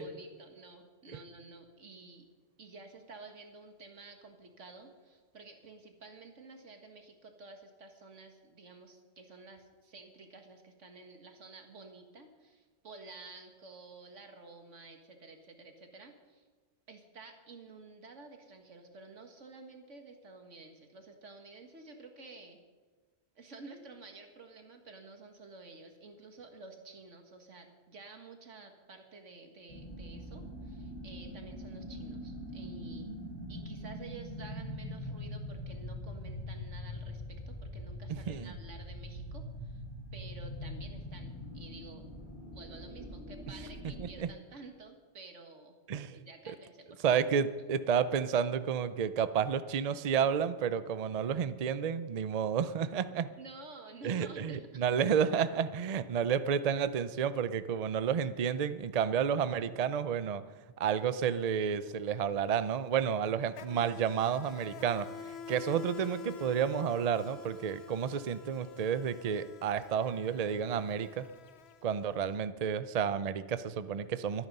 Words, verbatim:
bonito, no, no, no, no. Y, y ya se está volviendo un tema complicado porque principalmente en la Ciudad de México todas estas zonas, digamos que son las céntricas, las que están en la zona bonita, Polanco, la Roma, etcétera, etcétera, etcétera, está inundada de extranjeros, pero no solamente de estadounidenses. Los estadounidenses yo creo que son nuestro mayor problema, pero no son solo ellos, incluso los chinos, o sea, ya mucha parte de, de, de eso eh, también son los chinos. Y, y quizás ellos hagan menos ruido porque no comentan nada al respecto, porque nunca saben hablar de México, pero también están. Y digo, vuelvo a lo mismo, qué padre que inviertan tanto, pero pues, ya cálmense, por Sabes favor. que estaba pensando como que capaz los chinos sí hablan, pero como no los entienden, ni modo. No, no, no. No les da- no les prestan atención porque como no los entienden, en cambio a los americanos, bueno, algo se les, se les hablará, ¿no? Bueno, a los em- mal llamados americanos, que eso es otro tema que podríamos hablar, ¿no? Porque ¿cómo se sienten ustedes de que a Estados Unidos le digan América cuando realmente, o sea, América se supone que somos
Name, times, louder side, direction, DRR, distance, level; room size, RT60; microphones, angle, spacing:
voice 1, 0.0-2.3 2.6-16.5 16.9-22.6 23.4-33.1 33.5-39.8 40.1-42.0 42.5-45.8 46.1-47.2 53.4-54.9, right 3 dB, 90° right, 5 dB, 2.0 m, -51 dB
sound 1, 29.7-44.1, equal, 25° left, 3.4 m, -43 dB
voice 2, 38.1-38.5 44.0-44.3 45.9-46.1 46.5-46.6 47.0-53.3 54.0-60.4 60.8-71.3 71.8-74.5, right 7 dB, 45° right, 13 dB, 0.6 m, -31 dB
Insect, 60.9-61.0 61.3-72.3, left 6 dB, 65° left, 1.0 m, -48 dB
22.5 x 9.2 x 5.4 m, 1.4 s
omnidirectional pair, 1.2 m